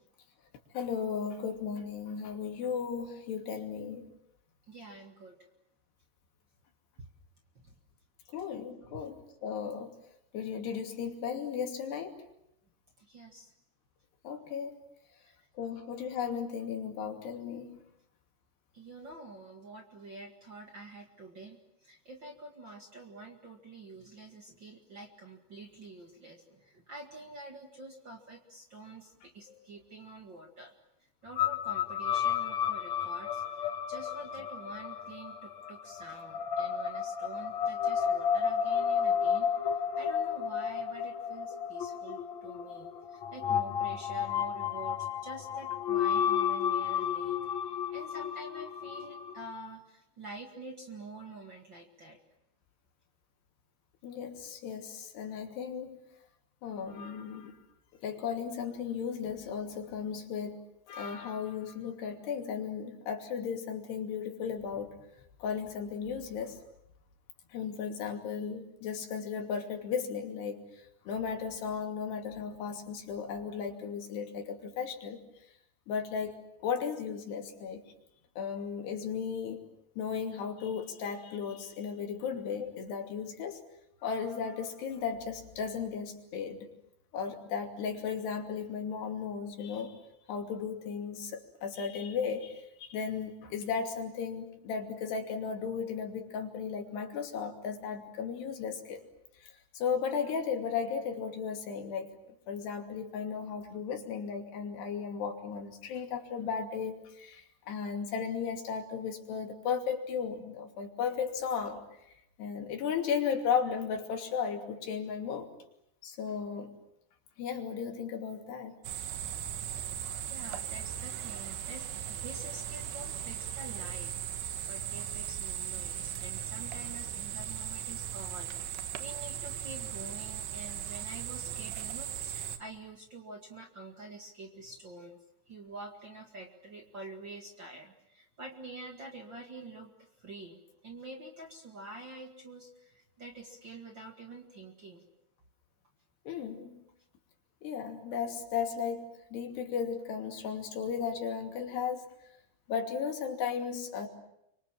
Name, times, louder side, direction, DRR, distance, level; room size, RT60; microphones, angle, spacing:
voice 1, 0.7-4.0 8.3-9.9 10.3-12.1 14.2-14.8 15.6-17.8 29.5-29.6 54.0-56.0 56.6-57.5 58.0-60.6 60.9-65.0 65.4-66.6 67.5-70.6 71.1-75.2 75.9-76.4 76.6-77.8 78.4-79.6 80.0-83.6 84.0-86.7 87.1-90.0 90.3-99.1 99.7-102.1 102.5-111.8 112.4-115.5 116.0-116.7 117.4-118.7 146.3-146.8 147.6-152.1 152.7-154.1, left 6 dB, 85° left, 3 dB, 4.8 m, -35 dB
voice 2, 4.7-5.4 8.3-8.4 8.9-9.0 13.0-13.5 15.2-15.5 18.7-30.7 31.2-39.5 40.0-47.5 47.9-52.2 120.3-135.2 135.5-139.9 140.2-145.0, right 2 dB, 35° right, 2 dB, 2.0 m, -47 dB
sound 1, 31.4-49.5, left 8 dB, 55° left, 2.2 m, -32 dB
sound 2, 118.8-132.6, right 10 dB, 85° right, 3.4 m, -38 dB
29.5 x 24.5 x 7.5 m, 0.80 s
omnidirectional pair, 4.6 m